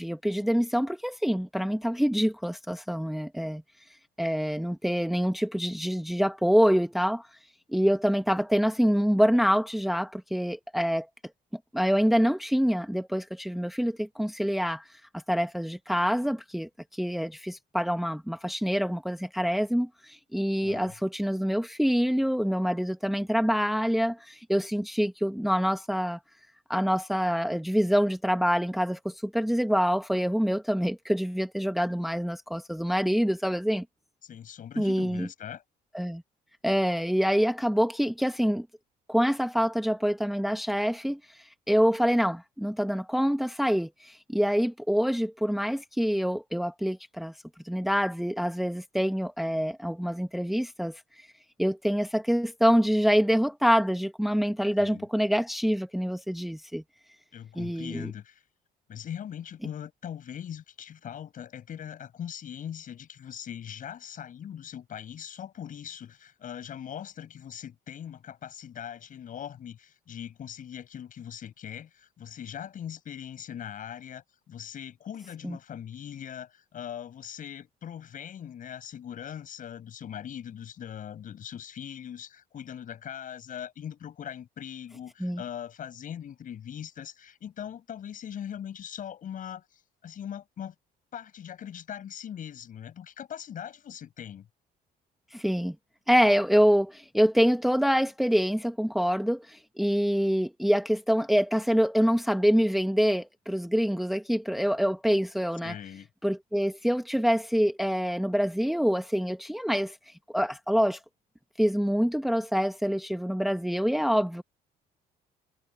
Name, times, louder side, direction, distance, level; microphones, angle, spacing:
voice 1, 0.0-3.6 4.2-7.3 7.7-11.1 11.7-14.9 15.1-26.2 26.7-33.8 34.8-35.3 35.9-36.2 36.6-38.7 39.1-47.3 47.6-51.3 51.6-56.8 57.6-58.1 75.4-75.6 85.2-85.4 95.3-95.7 96.1-105.7 106.2-110.0 110.3-111.0 111.6-114.4, equal, ahead, 1.2 m, -26 dB
voice 2, 20.6-20.9 34.2-35.6 54.8-55.0 57.3-58.4 58.9-90.7 91.1-94.5 105.6-106.1, left 9 dB, 50° left, 6.9 m, -41 dB
cardioid pair, 110°, 17 cm